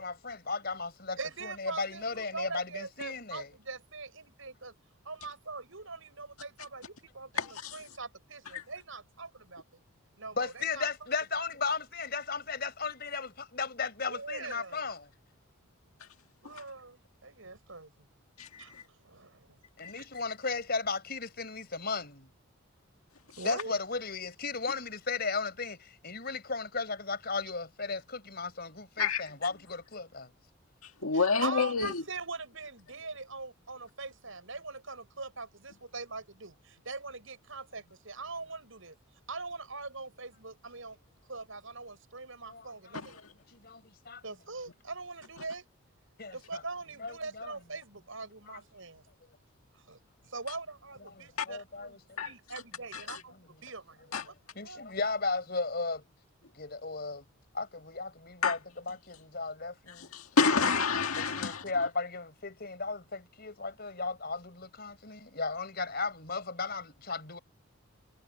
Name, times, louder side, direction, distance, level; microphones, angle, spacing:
voice 1, 0.0-3.5 10.4-15.1 19.8-22.3 23.4-30.3 42.5-43.0 43.5-44.2 46.2-46.6 47.0-47.5 48.5-48.6 51.1-52.2 53.1-53.2 54.5-56.0 56.6-57.2 57.5-58.6 58.9-60.1 61.2-67.4, left 4 dB, 45° left, 4.7 m, -35 dB
voice 2, 1.2-4.7 5.1-9.6 10.2-10.9 14.1-14.8 16.4-18.1 18.6-19.6 20.0-20.1 23.4-23.7 31.1-39.0 39.3-41.0 41.3-43.2 44.2-45.6 46.3-49.0 49.7-50.0 50.3-54.3 54.6-54.8, right 3 dB, 65° right, 7.1 m, -42 dB
voice 3, 7.4-7.8 8.5-8.6 16.4-16.6 18.4-18.8 19.8-19.9 29.0-29.2 30.8-32.0 42.9-43.1 51.4-51.5 52.2-52.3 52.9-53.2 54.1-54.3 58.4-58.6 59.9-61.9, left 5 dB, 85° left, 1.8 m, -29 dB
head